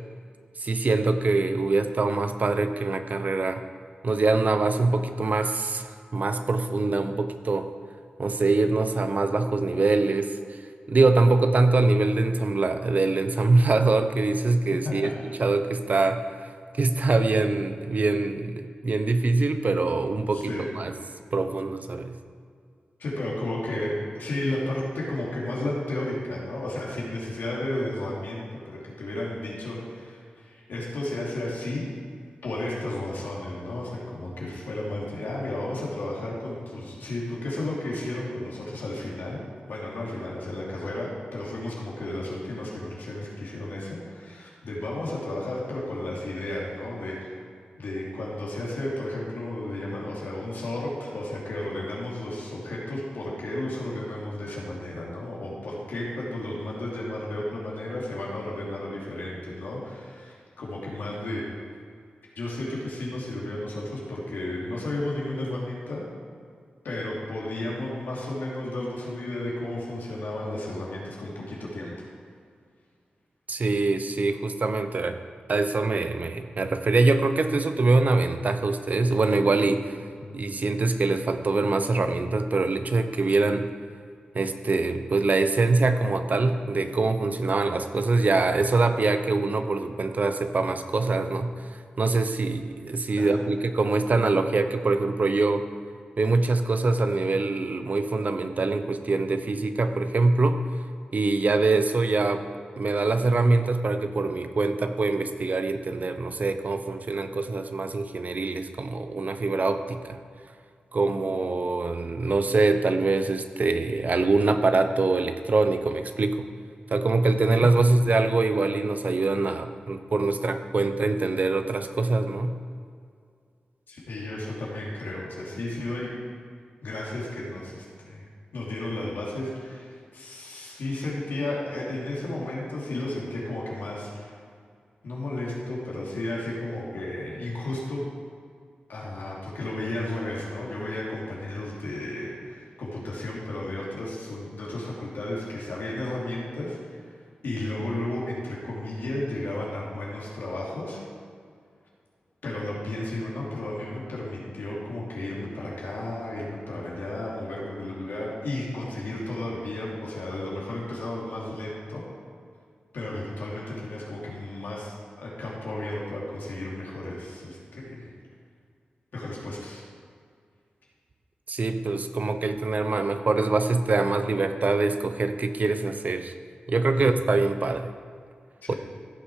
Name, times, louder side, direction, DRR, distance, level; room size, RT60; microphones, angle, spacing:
voice 1, 0.6-3.6 4.0-7.7 8.2-10.6 10.9-20.9 21.3-22.2 73.5-75.2 75.5-80.0 80.3-83.7 84.3-95.7 96.2-100.7 101.1-102.5 102.8-110.2 110.9-116.5 116.9-122.6 171.5-176.3 176.7-177.9 178.7-178.8, right 3 dB, 55° right, 9 dB, 0.8 m, -24 dB
voice 2, 20.3-20.6 23.0-31.8 32.4-39.4 39.7-47.3 47.8-61.5 62.3-66.0 66.8-71.9 80.2-80.4 93.2-93.4 117.6-117.9 123.9-126.1 126.8-128.3 128.5-134.4 135.0-138.0 138.9-147.0 147.4-151.0 152.4-162.0 162.9-168.1 169.1-169.8 176.9-177.0 178.6-178.7, left 1 dB, 90° left, -5 dB, 3.1 m, -33 dB
16.0 x 6.8 x 5.0 m, 2.1 s
cardioid pair, 60°, 3 cm